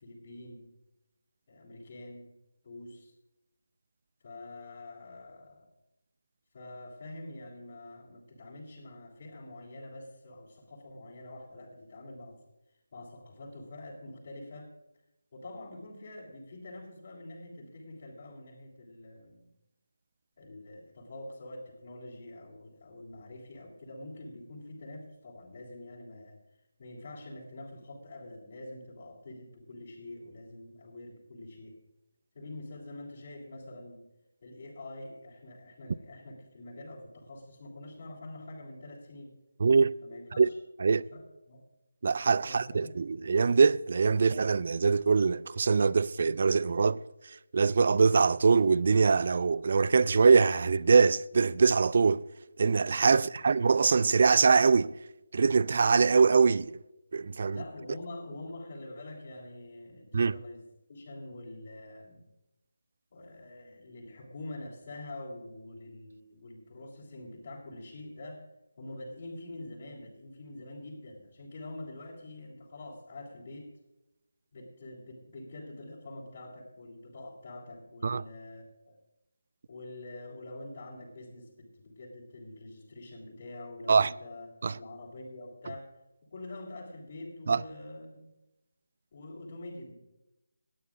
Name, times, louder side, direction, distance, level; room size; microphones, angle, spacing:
voice 1, 0.0-0.7 1.5-2.3 2.6-3.1 4.2-5.7 6.5-12.4 12.9-14.7 15.3-19.5 20.4-26.4 26.8-31.8 32.3-34.0 34.4-39.3 40.0-40.5 40.8-41.6 42.4-42.9 53.1-53.5 57.5-60.6 60.9-62.2 63.1-68.4 68.8-73.7 74.5-79.0 79.7-84.5 84.7-85.9 86.3-88.3 89.1-89.9, left 2 dB, 35° left, 3.4 m, -45 dB
voice 2, 39.6-39.9 40.4-40.5 40.8-41.0 42.0-47.0 47.5-52.2 52.6-54.9 55.3-56.7 57.1-57.6 60.1-60.4 78.0-78.2 83.9-84.1 84.6-84.8 87.5-87.6, right 5 dB, 40° right, 0.4 m, -23 dB
19.0 x 12.5 x 2.5 m
figure-of-eight pair, 155°, 0 cm